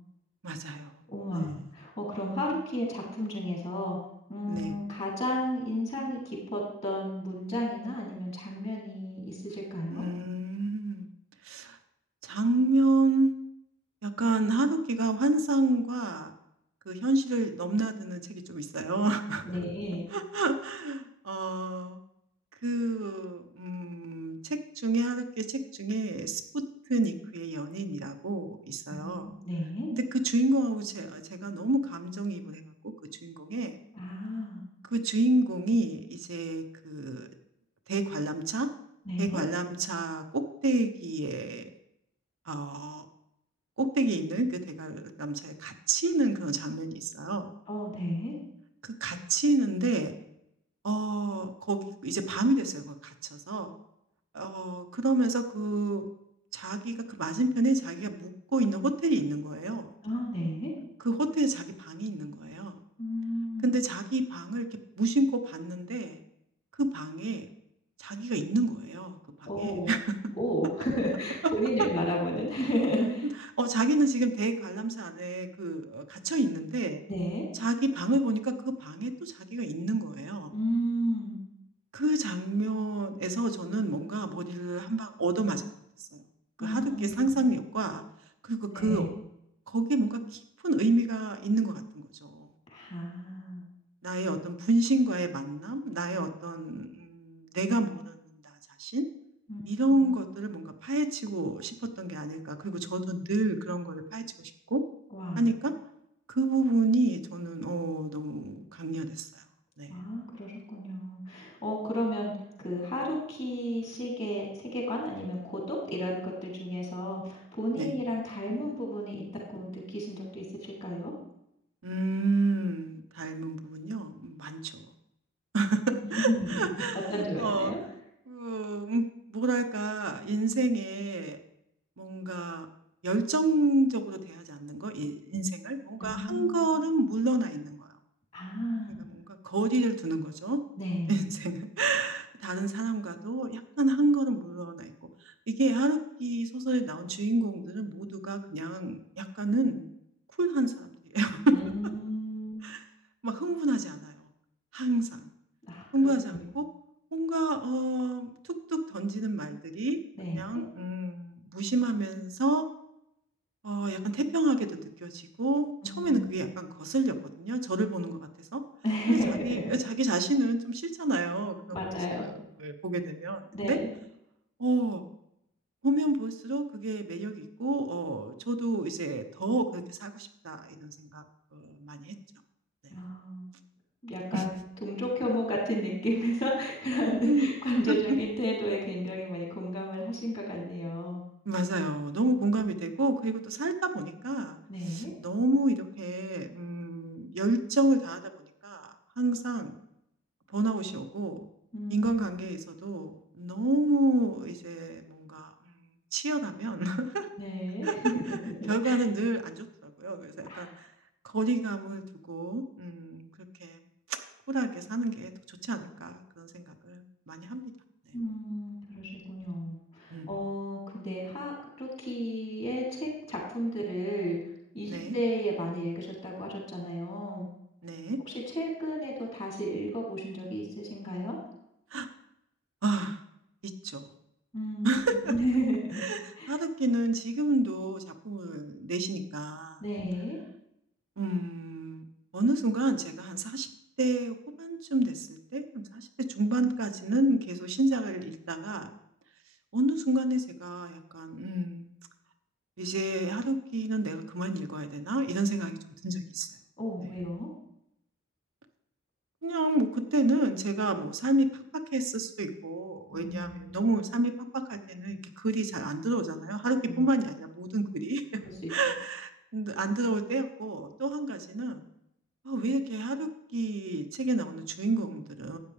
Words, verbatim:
맞아요. 우와. 네. 어 그럼 하루키의 작품 중에서 네. 음 가장 인상이 깊었던 문장이나 아니면 장면이 있으실까요? 음. 장면 약간 하루키가 환상과 그 현실을 넘나드는 책이 좀 있어요. 네. 어 그 음 책 중에 하루키의 책 중에 스푸트니크의 연인이라고 있어요. 음 네. 근데 그 주인공하고 제 제가 너무 감정이입을 해 갖고 그 주인공에 아. 그 주인공이 이제 그 대관람차? 네. 대관람차 꼭대기에 어 꼭대기에 있는 그 대관람차에 갇히는 그런 장면이 있어요. 어 네. 그 갇히는데 어 거기 이제 밤이 됐어요, 거기 갇혀서. 어 그러면서 그 자기가 그 맞은편에 자기가 묵고 있는 호텔이 있는 거예요. 아 네. 그 호텔에 자기 방이 있는 거예요. 음. 근데 자기 방을 이렇게 무심코 봤는데 그 방에 자기가 있는 거예요, 그 방에. 어. 오. 본인을 바라보는. 어 자기는 지금 대관람차 안에 그 어 갇혀 있는데 네. 자기 방을 보니까 그 방에 또 자기가 있는 거예요. 음. 그 장면에서 저는 뭔가 머리를 한 방 얻어맞은 것 같았어요. 그 하루키의 음. 상상력과 그리고 그 네. 거기에 뭔가 깊은 의미가 있는 것 같은 거죠. 아. 나의 어떤 분신과의 만남, 나의 어떤 음 내가 모르는 나 자신 이런 음. 것들을 뭔가 파헤치고 싶었던 게 아닐까. 그리고 저도 늘 그런 거를 파헤치고 싶고 와. 하니까 그 부분이 저는 어 너무 강렬했어요. 네. 아 그러셨군요. 어 그러면 그 하루키 식의 세계관 아니면 고독 이런 것들 중에서 네. 본인이랑 닮은 부분이 있다고 느끼신 적도 있으실까요? 음. 닮은 부분요? 음 많죠. 어떤 어 점에서요? 그 음 뭐랄까 인생에 뭔가 열정적으로 대하지 않는 거 이 인생을 뭔가 한 음. 걸음 물러나 있는 거요. 그러니까 아. 뭔가 거리를 두는 거죠, 네. 인생을. 다른 사람과도 약간 한 걸음 물러나 있고 이게 하루키 소설에 나온 주인공들은 모두가 그냥 약간은 쿨한 사람들이에요. 음. 막 흥분하지 않아요, 항상. 아 흥분하지 그렇군요. 않고 뭔가 어 툭툭 던지는 말들이 네. 그냥 음 무심하면서 어 약간 태평하게도 느껴지고 처음에는 그게 음. 약간 거슬렸거든요, 저를 보는 것 같아서. 근데 자기 어 자기 자신은 좀 싫잖아요, 그런 맞아요. 모습을 보게 되면. 근데 네. 어 보면 볼수록 그게 매력이 있고 어 저도 이제 '더 그렇게 살고 싶다.' 이런 생각을 많이 했죠. 네. 아. 약간 동족 혐오 같은 느낌에서 그런 관조적인 태도에 굉장히 많이 공감을 하신 것 같네요. 맞아요. 너무 공감이 되고 그리고 또 살다 보니까 네. 너무 이렇게 음 열정을 다하다 보니까 항상 번아웃이 오고 음. 인간관계에서도 너무 이제 뭔가 음 치열하면 네. 결과는 늘 안 좋더라고요. 그래서 약간 거리감을 두고 음 그렇게 '쿨하게 사는 게 더 좋지 않을까.' 그런 생각을 많이 합니다. 네. 음 그러시군요. 음. 어 근데 하루키의 책 작품들을 이십 네. 대에 많이 읽으셨다고 하셨잖아요. 네. 혹시 최근에도 다시 읽어 보신 적이 있으신가요? 아 있죠. 음. 하루키는 지금도 작품을 내시니까 네. 음 어느 순간 제가 한 사십 대 후반쯤 됐을 때 한 사십 대 중반까지는 계속 신작을 읽다가 어느 순간에 제가 약간 음 '이제 하루키는 내가 그만 읽어야 되나?' 이런 생각이 좀 든 적이 있어요. 어 네. 왜요? 그냥 뭐 그때는 제가 뭐 삶이 팍팍했을 수도 있고 음. 왜냐하면 너무 삶이 팍팍할 때는 이렇게 글이 잘 안 들어오잖아요, 음. 하루키뿐만이 아니라 모든 글이. 그럴 수 있죠. 근데 안 들어올 때였고 또 한 가지는 '아 왜 이렇게 하루키 책에 나오는 주인공들은'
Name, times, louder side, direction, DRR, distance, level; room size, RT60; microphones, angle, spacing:
voice 1, 0.4-0.9 1.3-1.6 4.5-4.8 9.9-11.1 11.4-11.8 12.2-13.3 14.0-16.3 16.9-19.5 20.1-22.0 22.6-26.6 26.9-29.3 29.9-32.6 33.2-33.8 34.9-37.3 37.9-38.7 39.2-41.6 42.5-43.1 43.8-47.5 48.8-50.1 50.8-53.7 54.3-56.1 56.5-59.9 61.0-62.8 63.6-64.7 65.0-66.2 66.8-67.5 68.0-70.2 73.6-77.0 77.6-80.5 81.9-85.7 86.0-86.2 86.6-88.0 88.4-89.1 89.7-92.5 94.0-98.4 98.8-99.0 99.7-104.8 105.4-105.7 106.3-109.4 109.8-110.0 117.8-117.9 121.8-124.8 125.5-127.7 128.3-131.4 132.0-132.7 133.0-137.9 139.0-140.6 141.1-144.9 145.3-149.9 150.4-151.5 152.6-152.8 153.2-154.3 154.7-155.3 155.9-156.7 157.1-158.4 158.7-160.0 160.3-162.7 163.6-168.2 168.5-168.6 169.1-169.2 169.4-173.8 174.6-175.0 175.8-181.2 181.5-182.1 184.3-184.4 187.2-187.5 187.9-188.0 191.5-194.6 194.9-199.7 200.5-201.5 201.9-205.8 206.1-207.3 207.8-208.0 208.7-210.7 211.3-213.3 213.6-213.8 214.5-217.7 220.1-220.4 224.8-225.2 227.8-228.2 231.9-232.1 232.8-233.2 233.6-234.0 234.8-235.3 236.0-236.2 236.5-239.8 241.2-242.1 242.3-243.7 244.0-246.1 246.3-248.9 249.7-251.9 252.8-256.5 259.4-261.6 261.9-264.3 264.7-268.2 268.7-271.8 272.4-275.6, right 2 dB, 90° right, 6 dB, 0.9 m, -29 dB
voice 2, 1.1-4.0 4.3-10.1 19.5-20.0 28.9-29.9 33.9-34.6 39.1-39.4 47.7-48.4 60.0-60.7 63.0-63.7 69.5-69.9 70.4-73.3 77.1-77.5 80.5-81.4 86.6-87.4 88.7-89.1 92.7-93.6 99.5-99.6 99.9-100.1 105.1-105.5 109.9-112.3 112.6-121.1 126.0-126.6 127.1-127.8 136.0-136.7 138.3-139.0 140.8-141.2 151.5-152.7 155.7-156.4 160.2-160.6 165.8-166.4 168.8-169.8 171.7-172.3 173.5-173.9 182.9-183.5 184.0-191.2 192.3-192.6 194.7-195.1 201.7-202.4 207.4-208.1 208.5-209.0 210.4-210.7 218.1-224.4 224.7-227.5 228.3-231.4 234.5-236.0 236.4-236.5 239.8-240.4 256.8-257.5 263.1-263.8 266.9-267.1 268.4-268.7, equal, 30° left, -2 dB, 3.3 m, -33 dB
12.5 x 8.8 x 3.4 m, 0.76 s
head